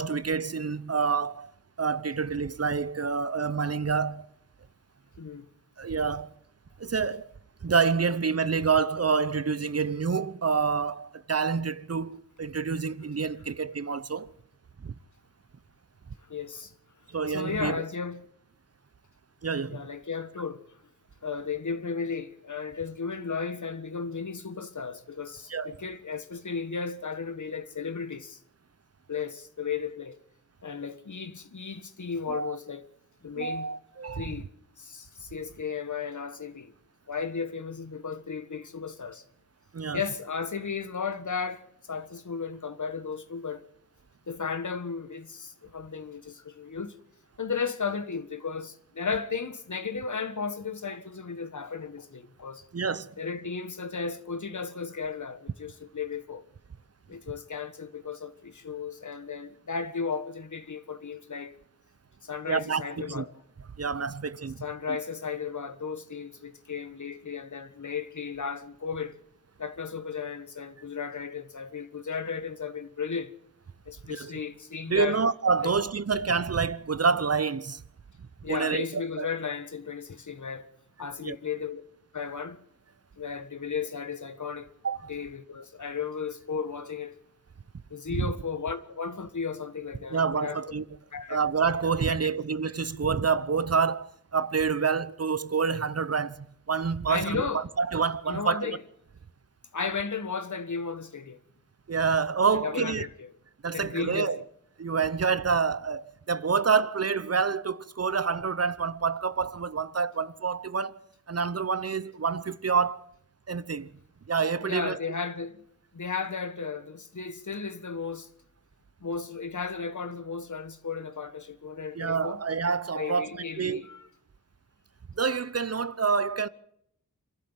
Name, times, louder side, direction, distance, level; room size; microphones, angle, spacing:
voice 1, 0.0-1.5 1.8-4.2 5.8-6.3 6.8-7.3 7.6-14.3 14.8-14.9 17.1-17.8 19.4-19.8 25.5-25.8 32.3-32.6 33.4-34.3 39.7-40.0 52.7-53.1 62.5-63.2 63.8-64.6 64.9-65.0 74.1-74.3 74.9-77.8 78.2-79.3 81.2-81.4 84.8-85.1 88.1-88.3 90.1-90.8 91.3-98.8 101.9-103.1 103.6-104.4 104.8-113.0 113.5-113.9 114.3-115.0 122.0-123.3 123.6-123.8 125.2-126.5, right 5 dB, 45° right, 0.8 m, -27 dB
voice 2, 5.2-5.5 16.3-16.7 17.3-18.3 19.7-20.8 21.2-28.4 29.1-30.2 30.6-32.9 33.2-33.7 34.1-34.5 34.8-36.7 37.1-39.2 39.9-41.6 41.9-43.6 44.3-47.0 47.4-52.6 53.2-56.4 57.1-61.6 62.2-63.3 64.6-69.2 69.6-73.3 73.8-75.2 75.6-75.7 78.4-80.7 81.0-81.8 82.1-82.6 83.2-84.7 85.1-87.2 87.9-90.6 91.1-91.4 92.1-92.2 97.1-97.6 98.3-98.8 99.7-101.4 102.5-103.3 103.7-104.4 114.6-115.6 115.9-118.3 119.0-122.4 122.9-124.1, left 5 dB, 60° left, 1.5 m, -34 dB
26.0 x 12.0 x 9.0 m
cardioid pair, 50°, 34 cm